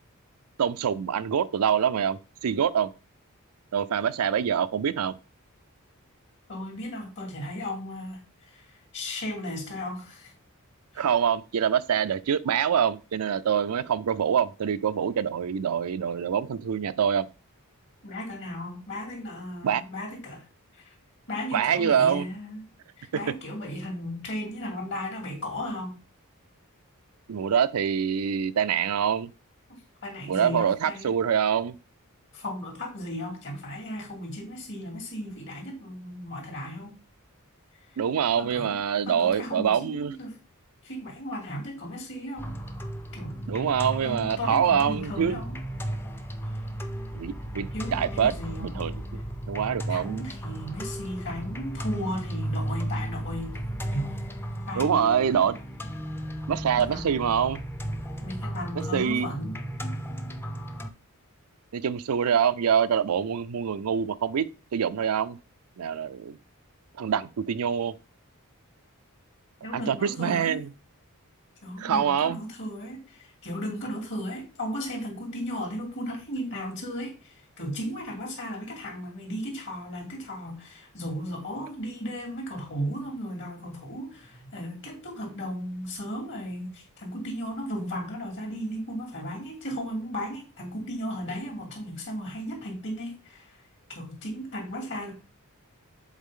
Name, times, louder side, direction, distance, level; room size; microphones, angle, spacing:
voice 1, 0.6-2.9 3.7-5.1 11.0-17.3 19.6-19.8 21.5-22.2 27.3-29.3 30.3-31.7 38.0-40.1 43.5-45.4 47.1-48.3 48.6-48.9 49.5-50.3 54.7-55.6 56.5-57.6 58.8-59.3 61.7-65.4 65.8-66.4 67.0-67.9 69.7-70.7 71.8-72.4, right 8 dB, 75° right, 0.4 m, -25 dB
voice 2, 6.5-8.2 8.5-10.3 10.9-11.1 18.0-20.4 20.8-20.9 21.3-22.7 23.0-26.0 29.7-31.2 32.3-37.0 38.4-38.8 39.1-40.4 40.8-42.5 43.1-43.3 44.0-45.6 47.7-48.8 49.9-53.6 53.9-54.2 54.7-55.0 56.8-57.3 58.2-59.6 69.6-70.6 71.6-93.6 93.9-95.1, equal, 55° left, 2.6 m, -35 dB
sound 1, 42.4-60.9, right 1 dB, 10° left, 0.5 m, -35 dB
7.2 x 4.1 x 3.7 m
head